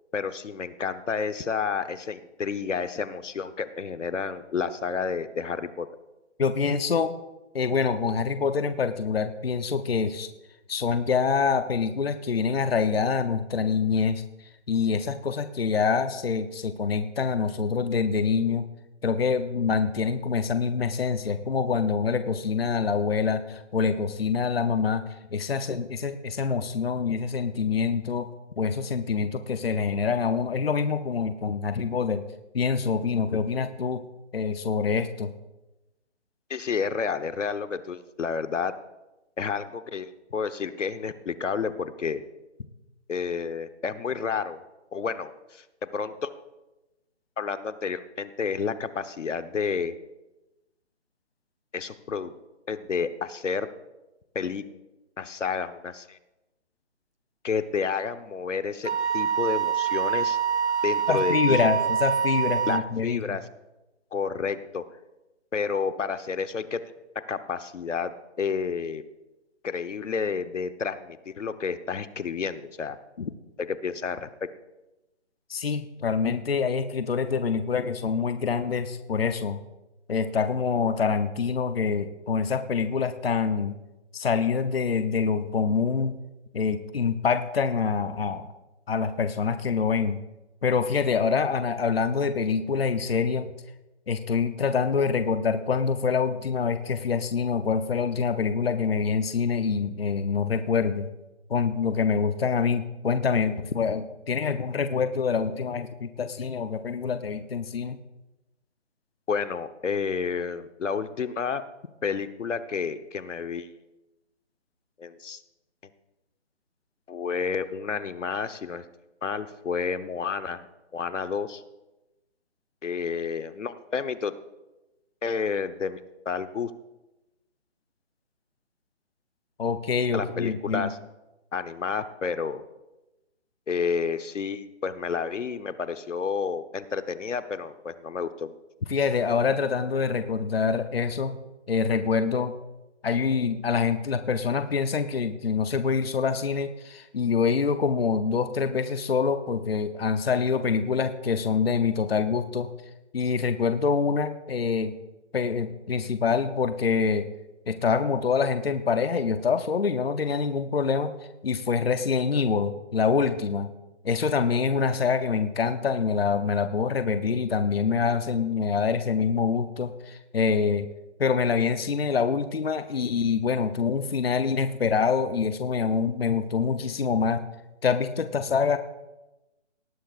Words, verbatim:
pero sí me encanta esa, esa intriga, esa emoción que me generan la saga de, de Harry Potter. Yo pienso, eh, bueno, con Harry Potter en particular, pienso que es- son ya películas que vienen arraigadas a nuestra niñez y esas cosas que ya se, se conectan a nosotros desde niños, creo que mantienen como esa misma esencia. Es como cuando uno le cocina a la abuela o le cocina a la mamá, esa, sen- esa, esa emoción y ese sentimiento o esos sentimientos que se le generan a uno. Es lo mismo como con Harry Potter. Pienso, opino. ¿Qué opinas tú eh, sobre esto? Sí, sí, es real, es real lo que tú dices. La verdad es algo que yo puedo decir que es inexplicable porque eh, es muy raro. O bueno, de pronto, hablando anteriormente, es la capacidad de esos productores de hacer películas, una saga, una serie, que te hagan mover ese tipo de emociones dentro Esas de fibras, ti, esas fibras, como las se dice. fibras, correcto. Pero para hacer eso hay que tener una capacidad eh, creíble de, de transmitir lo que estás escribiendo. O sea, ¿de qué piensas al respecto? Sí, realmente hay escritores de películas que son muy grandes por eso. Está como Tarantino, que con esas películas tan salidas de, de lo común eh, impactan a, a- a las personas que lo ven. Pero fíjate, ahora ana- hablando de películas y series, estoy tratando de recordar cuándo fue la última vez que fui a cine o cuál fue la última película que me vi en cine y eh, no recuerdo con lo que me gustan a mí. Cuéntame, fue- ¿tienes algún recuerdo de la última vez que viste al cine o qué película te viste en cine? Bueno, eh, la última película que, que me vi en cine fue una animada, si no estoy mal, fue Moana, Moana dos. Eh, no fue mi to- eh, de mi total gusto Ok, a ok, las ok. películas animadas, pero eh, sí, pues me la vi y me pareció entretenida, pero pues no me gustó mucho. Fíjate, ahora tratando de recordar eso, eh, recuerdo, hay, a la gente, las personas piensan que, que no se puede ir solo a cine y yo he ido como dos, tres veces solo porque han salido películas que son de mi total gusto y recuerdo una eh, pe- principal porque estaba como toda la gente en pareja y yo estaba solo y yo no tenía ningún problema y fue Resident Evil, la última. Eso también es una saga que me encanta y me la, me la puedo repetir y también me hace, me va a dar ese mismo gusto. Eh, pero me la vi en cine la última y, bueno, tuvo un final inesperado y eso me llamó- me gustó muchísimo más. ¿Te has visto esta saga?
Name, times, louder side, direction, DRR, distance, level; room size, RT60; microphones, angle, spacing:
voice 1, 0.1-5.9 36.5-38.7 39.4-42.2 43.1-44.6 44.9-45.6 45.9-46.3 47.4-49.9 51.7-52.3 52.7-53.7 54.3-54.6 55.2-56.2 57.4-60.4 60.8-61.7 62.7-63.4 64.1-64.8 65.5-66.8 67.3-68.1 68.4-69.0 69.6-73.0 73.6-74.5 109.3-111.6 112.0-113.7 115.0-115.4 117.1-118.8 119.2-120.6 120.9-121.6 122.8-124.3 125.2-126.0 126.2-126.7 130.1-131.0 131.5-132.6 133.7-138.5, left 6 dB, 90° left, 11 dB, 1.0 m, -30 dB
voice 2, 6.4-7.1 7.5-10.3 10.7-14.2 14.7-18.6 19.0-25.0 25.3-28.3 28.6-32.3 32.5-34.0 34.3-35.3 61.1-63.4 73.2-73.3 75.5-79.6 80.1-83.8 84.1-86.2 86.5-88.5 88.9-90.2 90.6-93.5 94.1-101.1 101.5-108.0 129.6-130.9 138.9-141.4 141.7-142.6 143.0-152.7 153.1-155.0 155.3-157.3 157.7-161.1 161.4-163.7 164.0-170.9 171.2-177.4 177.8-178.8, left 5 dB, 55° left, 9 dB, 0.8 m, -25 dB
Wind instrument woodwind instrument, 58.8-62.8, right 8 dB, 65° right, 0.7 m, -25 dB
19.0 x 11.5 x 2.5 m, 1.0 s
hypercardioid pair, 180°, 36 cm